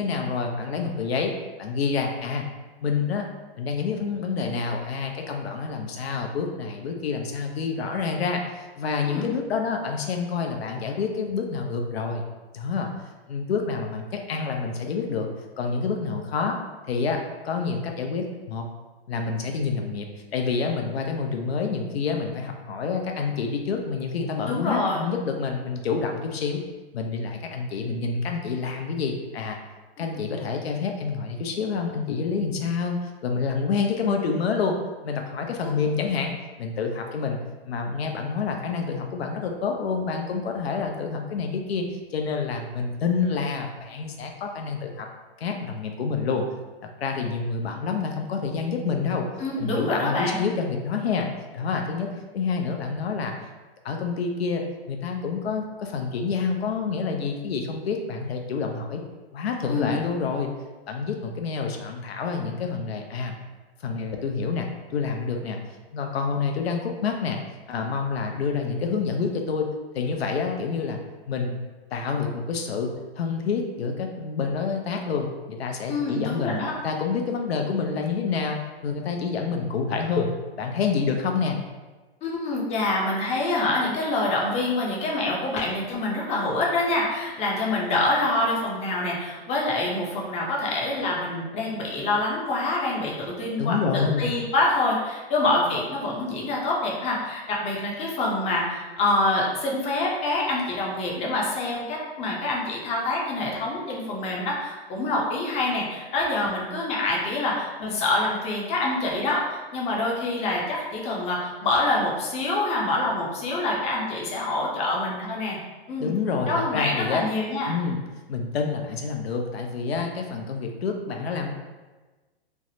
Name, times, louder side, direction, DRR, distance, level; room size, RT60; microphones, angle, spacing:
voice 1, 0.0-1.3 1.6-2.5 2.8-3.2 3.6-12.2 12.5-12.9 13.3-15.3 15.6-16.6 16.9-18.7 19.1-20.1 20.3-26.6 26.9-29.6 30.0-34.8 35.0-37.4 37.7-41.9 42.1-45.1 45.4-46.4 47.0-49.3 49.6-51.3 51.5-52.1 52.3-53.3 53.8-59.0 59.3-60.5 60.9-63.3 63.8-65.6 65.9-67.4 67.7-69.7 69.9-71.0 71.3-71.6 71.9-76.6 76.8-80.3 80.6-81.6 93.6-94.3 116.0-117.2 117.6-118.0 118.3-121.5, left 5 dB, 80° left, 3 dB, 0.5 m, -28 dB
voice 2, 24.5-25.0 35.6-35.7 49.4-50.4 59.7-59.9 75.9-76.7 82.2-115.6 115.9-116.1 116.5-117.7, left 2 dB, 20° left, -2 dB, 0.5 m, -26 dB
3.3 x 2.0 x 2.6 m, 1.2 s
hypercardioid pair, 110°, 30 cm